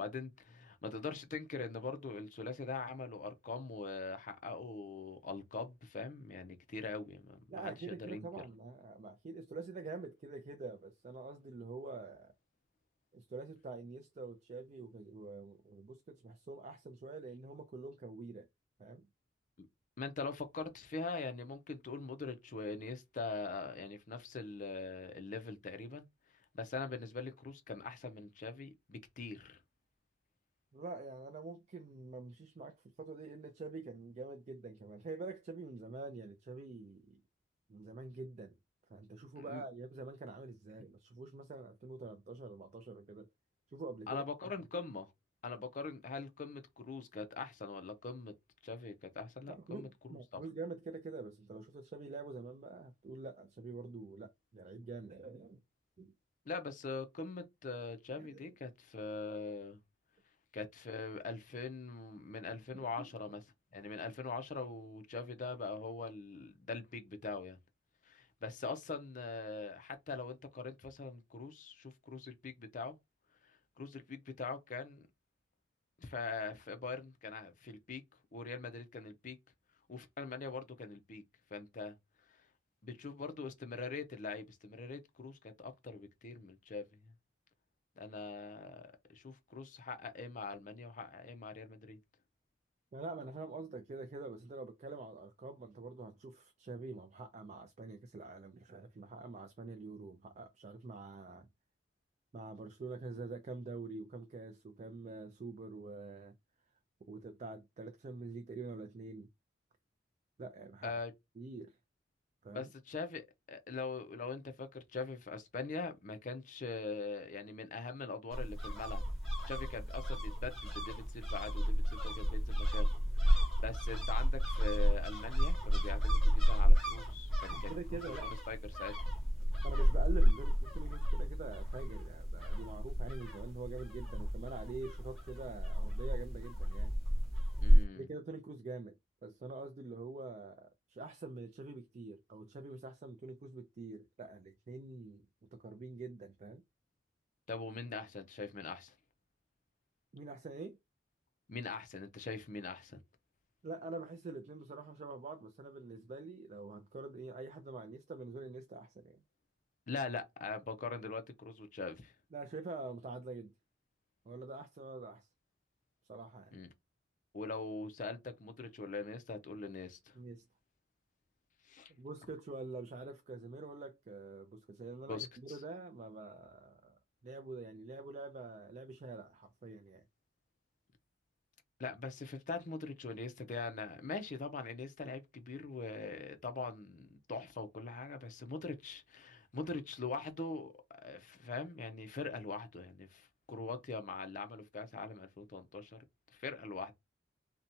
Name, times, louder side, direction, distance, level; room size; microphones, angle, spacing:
voice 1, 0.0-7.7 8.1-8.3 20.0-26.1 26.5-29.6 39.4-39.6 44.1-45.1 45.4-48.3 48.6-50.4 56.5-59.8 60.5-63.4 63.7-67.6 68.1-73.0 73.8-75.1 76.0-78.0 78.3-79.4 79.9-81.2 81.5-81.9 82.8-87.1 88.0-92.0 110.8-111.1 112.5-119.0 119.5-122.9 123.2-123.4 123.6-128.9 137.6-138.1 147.5-148.9 151.5-153.0 159.9-162.1 166.5-166.7 167.3-170.1 171.7-171.9 175.1-175.3 181.8-190.7 191.0-196.0 196.3-196.9, left 4 dB, 45° left, 0.5 m, -43 dB
voice 2, 7.5-12.3 13.1-18.5 18.8-19.1 30.7-37.2 37.7-38.5 38.9-43.3 43.7-44.2 49.5-55.6 56.0-56.1 58.2-58.5 62.7-63.2 92.9-101.5 102.3-106.3 107.0-109.3 110.4-111.0 111.4-111.8 112.4-112.7 127.5-128.3 129.6-136.9 138.0-139.0 139.2-145.2 145.5-146.6 150.1-150.8 153.6-159.2 162.3-163.5 164.3-165.3 166.1-166.6 170.1-170.4 172.0-180.0, right 3 dB, 40° right, 0.3 m, -46 dB
sound 1, 118.3-137.9, equal, ahead, 1.1 m, -31 dB
2.6 x 2.2 x 2.6 m
head